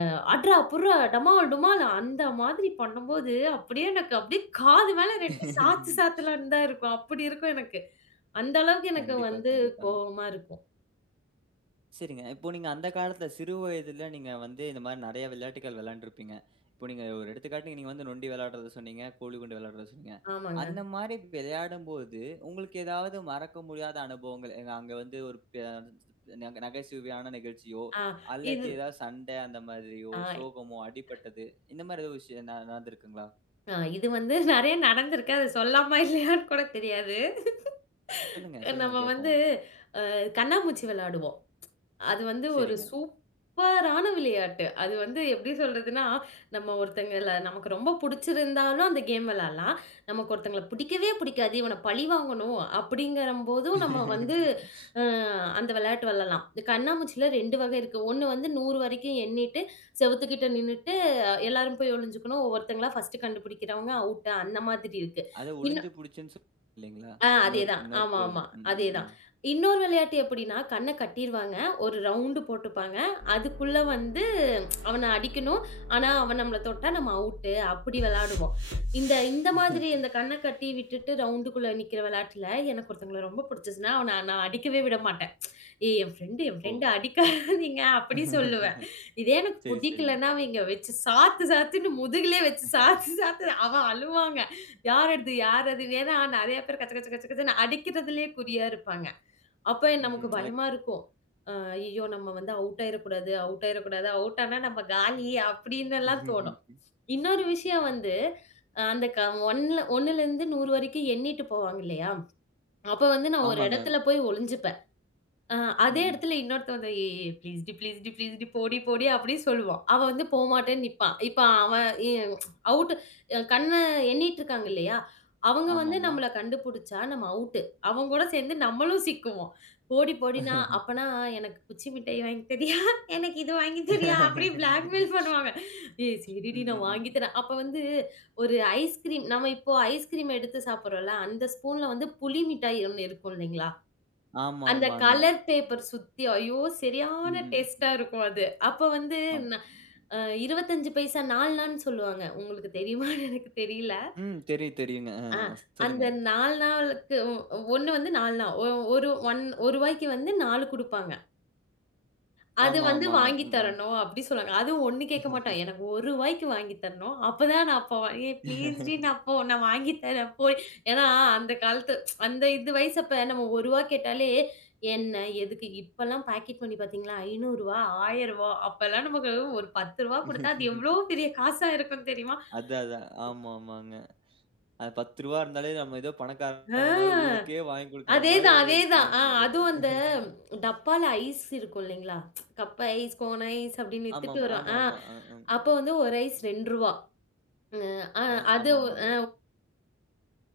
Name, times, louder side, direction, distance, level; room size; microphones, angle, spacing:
voice 1, 0.0-7.8 8.3-10.6 20.2-20.8 27.9-28.2 28.4-28.7 30.1-30.4 33.7-37.8 38.1-41.4 42.0-43.1 43.6-65.2 65.6-65.8 67.2-69.1 69.4-78.5 78.9-85.3 85.6-99.1 99.6-101.0 101.5-106.5 107.1-108.4 108.8-112.3 112.8-114.8 115.5-125.1 125.4-129.5 129.9-131.5 131.8-143.7 144.7-149.6 150.1-154.1 155.3-155.5 155.8-161.2 162.6-182.5 186.7-187.4 188.1-192.3 192.6-195.0 195.5-197.1 197.7-199.3, left 4 dB, 35° left, 0.8 m, -27 dB
voice 2, 5.3-6.0 9.0-10.0 11.9-16.4 16.8-20.2 20.5-26.0 26.3-27.9 28.2-33.3 38.3-39.3 42.6-42.9 53.7-54.5 54.7-54.9 65.3-66.4 66.8-69.1 79.5-79.8 86.6-86.9 88.1-88.8 89.6-90.2 92.8-92.9 100.0-100.5 106.1-106.5 113.4-113.9 115.9-116.2 125.7-126.2 130.4-130.8 133.9-135.3 136.5-137.1 144.3-145.3 147.2-147.6 149.3-149.5 154.2-156.1 162.6-163.7 165.1-165.4 168.4-169.1 180.2-180.8 182.5-184.1 184.8-190.0 194.1-195.5 198.3-199.1, right 3 dB, 25° right, 0.4 m, -38 dB
sound 1, 73.2-79.5 81.0-81.1, left 1 dB, 80° right, 6.0 m, -36 dB
9.3 x 8.9 x 2.4 m
head